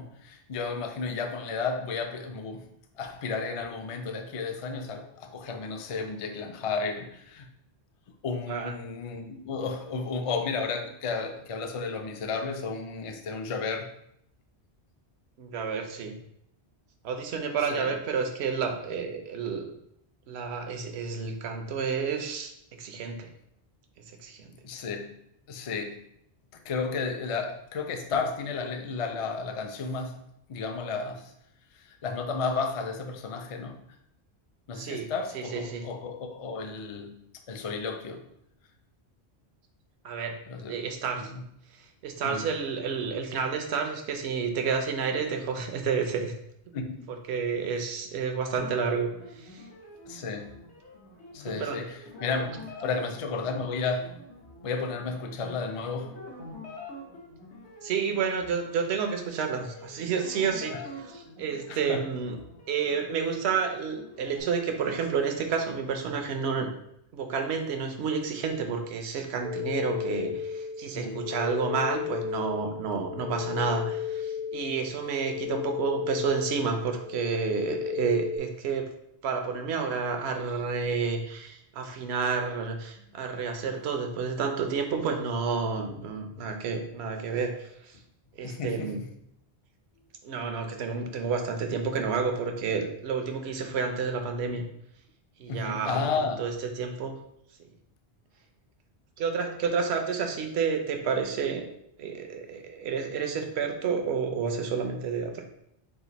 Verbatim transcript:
Yo imagino ya con la edad voy a aspiraré en algún momento de aquí a diez años a, a cogerme, no sé, un Jekyll and Hyde, un, Ah, un- o, o- o mira, ahora que, que hablas sobre Los Miserables, o un, este, un Javert, Javert, sí. Audicioné para Javert, sí. pero es que la, eh, el, la, es, es- el canto es exigente. Es exigente. Sí, sí. Creo que, la, creo que Stars tiene la, le- la, la, la canción más, digamos, las, las notas más bajas de ese personaje, ¿no? No sé si Sí, Stars sí, o, sí, o, sí. o- o el, el soliloquio. A ver, No sé. eh, Stars. Ujú. Stars, Mm. el, el, el final de Stars es que si te quedas sin aire te jodes, te- te- porque es, es bastante largo. Sí, sí, sí. Perdón. Mira, ahora que me has hecho acordar, me voy a, voy a ponerme a escucharla de nuevo. Sí, bueno, yo, yo tengo que escucharlas, así sí o sí. Este, mm, eh, me gusta el, el hecho de que, por ejemplo, en este caso mi personaje no vocalmente no es muy exigente porque es el cantinero que si se escucha algo mal, pues no, no, no pasa nada. Y eso me quita un poco un peso de encima porque eh, es que para ponerme ahora a reafinar, a rehacer todo después de tanto tiempo, pues no, no, nada que, nada que ver. Este, no, no, que tengo, tengo bastante tiempo que no hago porque lo último que hice fue antes de la pandemia y ya en todo Ah, este tiempo, sí. ¿Qué otras, qué otras artes así te, te parece? eh, ¿eres, eres experto o, o haces solamente teatro?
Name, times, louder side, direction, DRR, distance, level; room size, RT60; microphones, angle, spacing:
voice 1, 0.0-2.7 3.0-7.5 8.2-13.9 17.7-17.9 24.6-25.1 25.5-26.0 26.5-30.2 30.5-31.3 31.7-33.8 34.7-37.1 37.5-38.2 40.5-40.8 41.2-41.4 42.2-42.5 46.7-47.1 50.1-50.5 51.3-54.2 54.6-56.2 61.7-62.0 71.0-71.2 83.0-83.1 88.4-89.0 95.5-96.4, left 4 dB, 50° left, 5 dB, 0.4 m, -33 dB
voice 2, 15.4-16.2 17.0-19.7 20.3-22.5 22.8-23.3 24.2-24.5 34.7-35.1 35.3-35.8 40.0-40.3 40.7-41.3 41.7-46.3 47.3-49.6 51.6-51.8 57.8-62.4 62.7-66.7 67.1-78.8 79.2-88.0 88.4-89.0 90.2-94.6 95.4-96.1 96.4-96.5 96.8-97.2 99.2-101.6 102.0-105.4, right 5 dB, 75° right, 4 dB, 0.9 m, -30 dB
sound 1, 48.5-64.4, left 2 dB, 85° left, 1.2 m, -46 dB
sound 2, 69.4-78.4, left 9 dB, 50° right, 0.6 m, -34 dB
4.9 x 2.5 x 3.9 m, 0.75 s
omnidirectional pair, 1.1 m